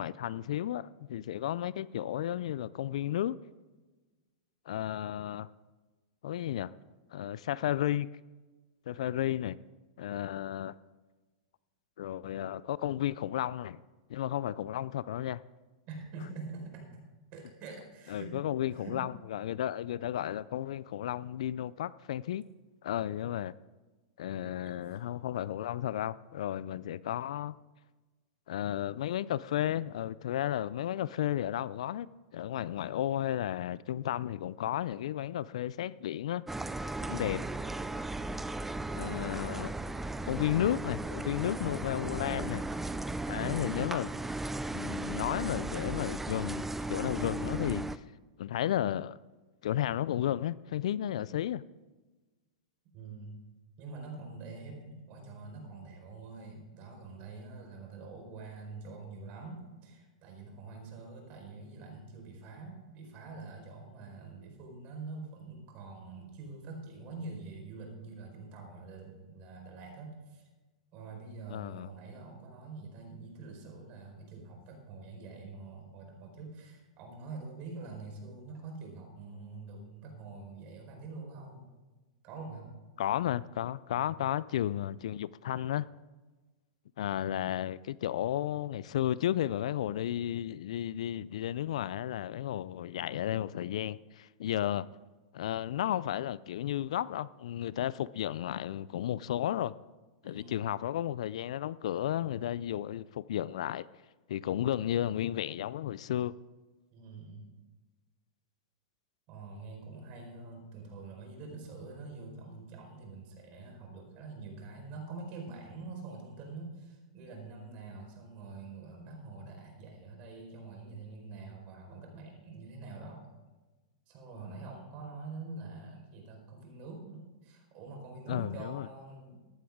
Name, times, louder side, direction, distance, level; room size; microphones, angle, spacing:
voice 1, 0.0-3.4 4.7-5.5 6.2-6.7 7.1-8.1 8.9-9.6 10.0-10.7 12.0-13.8 14.1-15.4 18.1-22.4 22.8-23.5 24.2-27.6 28.5-36.4 37.1-37.4 38.9-39.7 40.2-42.6 43.3-44.1 44.7-47.9 48.4-49.2 49.6-51.6 71.5-71.9 83.0-85.9 87.0-94.9 95.3-99.7 100.2-103.9 104.3-106.3 128.3-128.9, left 11 dB, 70° left, 0.4 m, -33 dB
voice 2, 15.9-16.8 17.3-18.4 18.7-19.0 24.3-25.0 43.3-43.6 52.9-53.4 53.8-70.4 70.9-81.7 82.2-82.7 83.9-84.1 100.2-100.7 106.9-107.5 109.3-123.2 124.1-129.4, right 3 dB, 45° right, 4.5 m, -45 dB
sound 1, 36.5-48.0, right 2 dB, 5° right, 0.4 m, -36 dB
15.0 x 11.5 x 3.6 m
hypercardioid pair, 115°, 4 cm